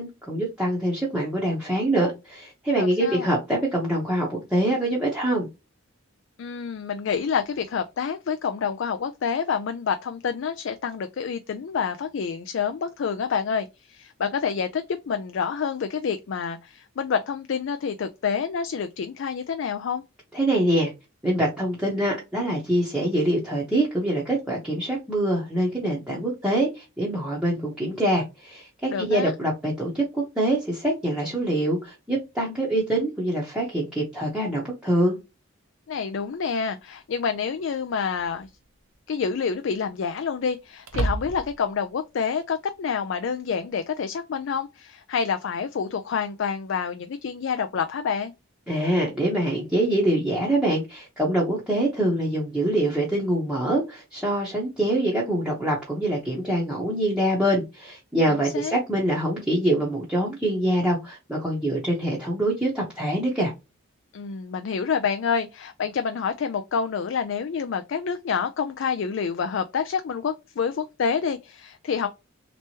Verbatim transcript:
cũng giúp tăng thêm sức mạnh của đàm phán nữa. Thế bạn Thật nghĩ cái việc sao? hợp tác với cộng đồng khoa học quốc tế á, có giúp ích không? Ừm, mình nghĩ là cái việc hợp tác với cộng đồng khoa học quốc tế và minh bạch thông tin á, sẽ tăng được cái uy tín và phát hiện sớm bất thường á bạn ơi. Bạn có thể giải thích giúp mình rõ hơn về cái việc mà minh bạch thông tin á, thì thực tế nó sẽ được triển khai như thế nào không? Thế này nè, minh bạch thông tin á, đó là chia sẻ dữ liệu thời tiết cũng như là kết quả kiểm soát mưa lên cái nền tảng quốc tế để mọi bên cùng kiểm tra. Các chuyên Được gia á. độc lập về tổ chức quốc tế sẽ xác nhận lại số liệu, giúp tăng cái uy tín cũng như là phát hiện kịp thời các hành động bất thường. Này đúng nè, nhưng mà nếu như mà cái dữ liệu nó bị làm giả luôn đi, thì không biết là cái cộng đồng quốc tế có cách nào mà đơn giản để có thể xác minh không? Hay là phải phụ thuộc hoàn toàn vào những cái chuyên gia độc lập hả bạn? À, để mà hạn chế dữ liệu giả đó bạn, cộng đồng quốc tế thường là dùng dữ liệu vệ tinh nguồn mở, so sánh chéo giữa các nguồn độc lập cũng như là kiểm tra ngẫu nhiên đa bên. Nhờ Chính vậy thì xác. xác minh là không chỉ dựa vào một nhóm chuyên gia đâu, mà còn dựa trên hệ thống đối chiếu tập thể nữa kìa. Ừm, mình hiểu rồi bạn ơi. Bạn cho mình hỏi thêm một câu nữa là nếu như mà các nước nhỏ công khai dữ liệu và hợp tác xác minh quốc với quốc tế đi, thì học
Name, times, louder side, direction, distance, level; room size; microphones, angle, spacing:
voice 1, 0.0-5.5 20.3-20.9 21.2-35.2 48.7-63.5, right 1 dB, 5° right, 0.8 m, -24 dB
voice 2, 2.8-3.3 6.4-20.0 28.9-29.3 35.9-38.5 39.1-48.3 58.4-58.8 64.1-72.1, left 6 dB, 60° left, 0.4 m, -28 dB
sound 1, 36.2-36.3 38.1-38.6 38.9-39.0 40.8-41.7, right 2 dB, 80° right, 0.7 m, -29 dB
3.3 x 3.0 x 2.8 m
head